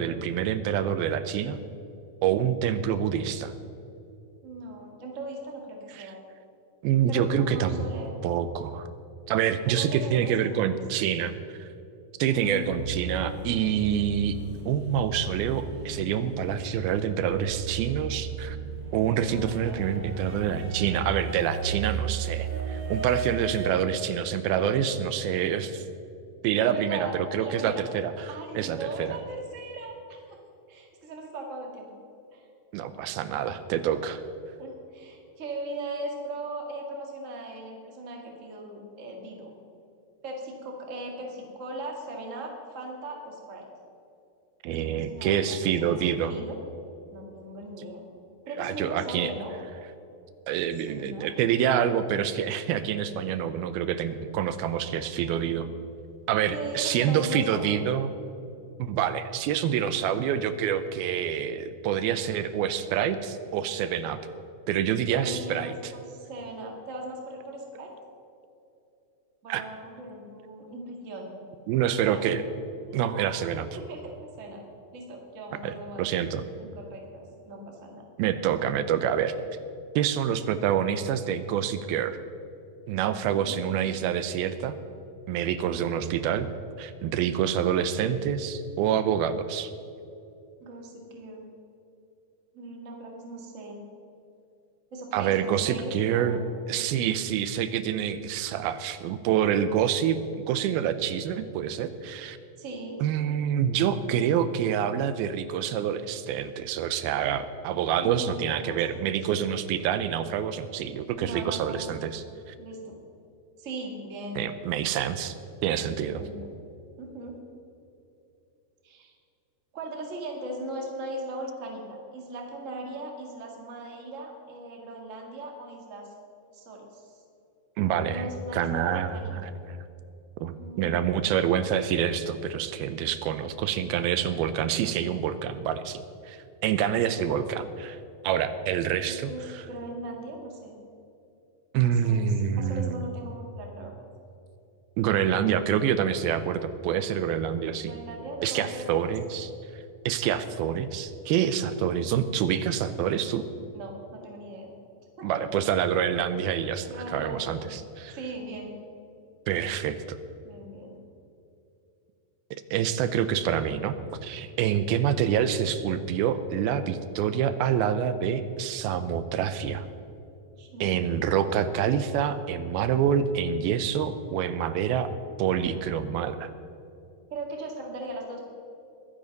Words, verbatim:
del primer emperador de la China o un templo budista? No, templo budista no creo que sea. Mm, Yo creo que Demasiado mausoleo. tampoco. A ver, yo sé que tiene que ver con China. Sé que tiene que ver con China. Y un mausoleo sería un palacio real de emperadores chinos o un recinto fúnebre del primer emperador de la China. A ver, de la China no sé. Un palacio de los emperadores chinos. Emperadores, no sé. es- Te diré la primera, pero creo que La es la tercera. tercera. ¡Ay, Es la no! La tercera. tercera. Es que se nos está acabando el tiempo. No pasa nada, te toca. ¿Qué bebida es pro, eh, promocionada el personaje Fido, eh, Dido? Pepsi, Coca- eh, Pepsi Cola, Seven up, Fanta o Sprite. Eh, ¿Qué Promocionada es por Fido Dido? Fido. No tengo ni idea. Creo que es Ah, un yo aquí dulce, ¿no? eh, te, te diría algo, pero es que aquí en España no, no creo que ten- conozcamos qué es Fido Dido. A ver, Fido será siendo un Fido dinosaurio. Dido, vale, si es un dinosaurio, yo creo que podría ser o Sprite o Seven up, pero yo diría Sprite. Seven up. ¿Te vas más por, por Sprite? Voy a confiar en tu intuición. No espero que... No, era Seven up. Seven up. Listo. Llevamos las Vale, lo demás siento. incorrectas. No pasa nada. Me toca, me toca. A ver, ¿qué son los protagonistas de Gossip Girl? Náufragos en una isla desierta, médicos de un hospital, ricos adolescentes o abogados. Gossip Girl. Mm, Náufragos, no sé. Eso A puede ver, ser Gossip serie. Girl, sí, sí, sé que tiene sa- por el gossip, gossip no era chisme, puede ser. Sí. Mm, yo creo que habla de ricos adolescentes, o sea, abogados no tiene nada que ver, médicos de un hospital y náufragos, no, sí, yo creo que es ricos No, adolescentes. listo. Sí, bien. Eh, makes sense, tiene sentido. Ujú. ¿Cuál de los siguientes no es una isla volcánica? ¿Isla Canaria, Islas Madeira, eh, Groenlandia o Islas Azores? No es Vale, una isla volcánica. Canarias. Me da Ujú. mucha vergüenza decir esto, pero es que desconozco si en Canarias hay un volcán. Sí, sí hay un volcán, vale, sí. En Canarias hay volcán. Ahora, el resto. ¿Es Groenlandia? No sé. Azores. Azores no lo mm, tengo muy claro, la verdad. Groenlandia, creo que yo también estoy de acuerdo. Puede ser Groenlandia, sí. Groenlandia, Es que listo. Listo. Azores. Es que Azores. ¿Qué es Azores? ¿Dónde te ubicas Azores tú? No, no tengo ni idea. Vale, pues dale a Groenlandia y ya está, acabemos Groenlandia. antes. Sí, bien. Perfecto. Bien, bien. Esta creo que es para mí, ¿no? ¿En qué material se esculpió la Victoria alada de Samotracia? No. ¿En roca caliza, en mármol, en yeso o en madera policromada? Creo que yo descartaría las dos.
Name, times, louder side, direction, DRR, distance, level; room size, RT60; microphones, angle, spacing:
voice 1, 0.0-1.6 2.2-3.5 5.9-6.1 6.8-7.9 8.2-8.9 9.3-11.3 11.6-11.7 12.2-14.4 14.7-18.6 18.9-25.9 26.4-28.1 28.6-29.2 32.7-34.2 44.6-46.4 48.6-49.3 50.5-55.7 56.3-58.1 58.8-64.2 64.7-65.9 69.5-69.6 71.7-72.4 72.9-73.7 75.6-76.5 78.2-79.3 80.0-82.2 82.9-84.7 85.3-86.5 86.8-89.7 95.1-96.4 96.7-102.4 103.0-112.6 114.4-115.3 115.6-116.2 127.8-129.8 130.4-138.0 138.2-139.6 141.7-143.1 145.0-147.9 148.4-149.5 150.1-153.4 155.2-158.2 159.5-160.2 162.7-164.0 164.2-169.9 170.8-175.1 175.4-176.5, right 9 dB, 90° right, 11 dB, 2.6 m, -27 dB
voice 2, 4.4-6.2 7.1-8.2 9.7-10.8 12.2-12.6 19.3-19.8 26.7-27.8 28.3-30.4 30.7-31.9 32.3-32.5 34.6-39.5 40.2-43.6 44.8-46.6 47.1-48.0 48.4-49.5 50.9-51.3 55.1-55.5 56.5-57.8 64.9-67.9 69.4-71.3 71.8-72.2 72.9-74.6 74.9-76.0 76.6-78.0 83.3-83.6 90.6-91.5 92.5-93.8 94.9-96.5 96.7-97.0 102.6-103.0 108.0-109.2 111.2-112.1 112.6-113.0 113.6-114.5 116.0-116.5 117.0-117.4 118.8-119.1 119.7-126.1 126.5-127.2 128.0-129.3 130.6-131.3 139.0-140.8 141.8-142.3 142.5-144.1 147.8-149.1 153.7-154.7 155.2-155.4 156.8-157.6 158.1-158.8 160.4-161.0 164.7-164.8 170.5-170.9 177.3-178.4, right 2 dB, 35° right, 1 dB, 1.3 m, -39 dB
sound 1, 12.3-23.7, right 6 dB, 50° right, 2.9 m, -35 dB
22.0 x 10.0 x 4.0 m, 2.7 s
omnidirectional pair, 4.3 m